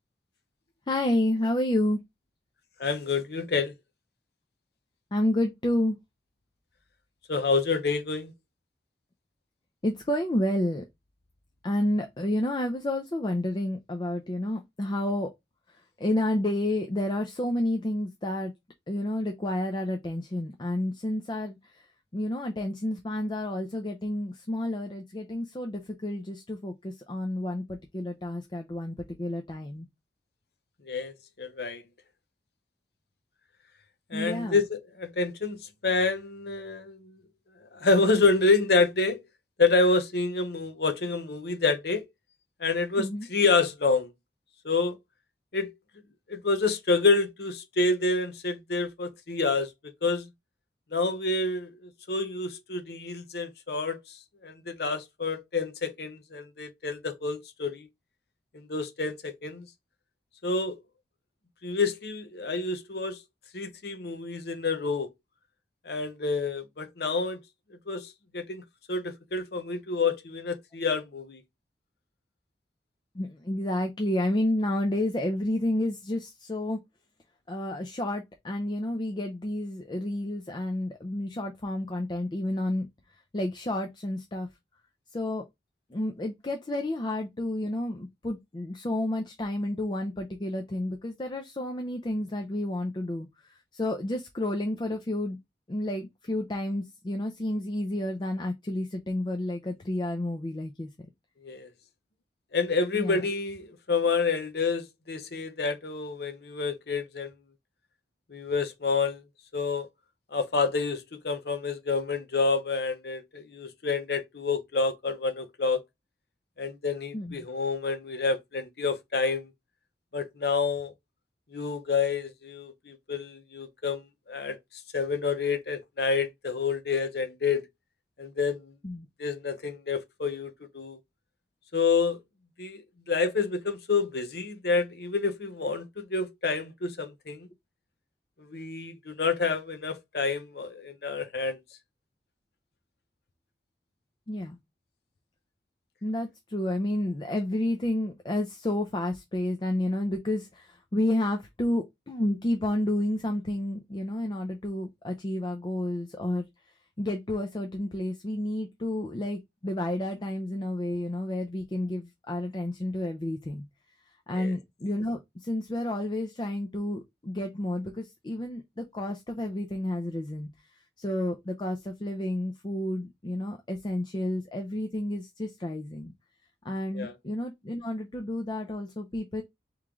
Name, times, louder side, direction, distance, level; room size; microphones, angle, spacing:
voice 1, 0.9-2.0 5.1-6.0 9.8-10.8 11.6-15.3 16.0-18.5 18.9-21.6 22.1-29.9 34.1-34.6 43.0-43.3 73.2-76.8 77.5-82.9 83.3-84.5 85.1-85.4 85.9-93.3 93.7-95.4 95.7-100.9 102.9-103.2 117.1-117.5 128.8-129.1 144.3-144.6 146.0-156.4 157.0-163.6 164.3-170.5 171.0-176.1 176.7-179.4, left 1 dB, 25° left, 0.4 m, -30 dB
voice 2, 2.8-3.7 7.3-8.3 30.8-31.8 34.1-37.2 37.7-39.2 39.6-42.0 42.6-44.1 44.6-45.0 45.5-45.7 46.3-49.7 50.0-50.3 50.9-57.9 58.5-59.7 60.4-60.8 61.6-63.2 63.5-65.1 65.8-67.4 67.9-68.6 68.9-71.4 101.4-101.7 102.5-107.3 108.3-109.2 109.5-109.9 110.3-115.8 116.6-119.5 120.1-120.9 121.5-124.6 124.9-127.6 128.2-128.7 129.2-131.0 131.7-132.2 132.6-137.5 138.4-141.6 164.3-164.6 176.9-177.1, left 4 dB, 60° left, 0.7 m, -28 dB
3.5 x 3.1 x 3.6 m
head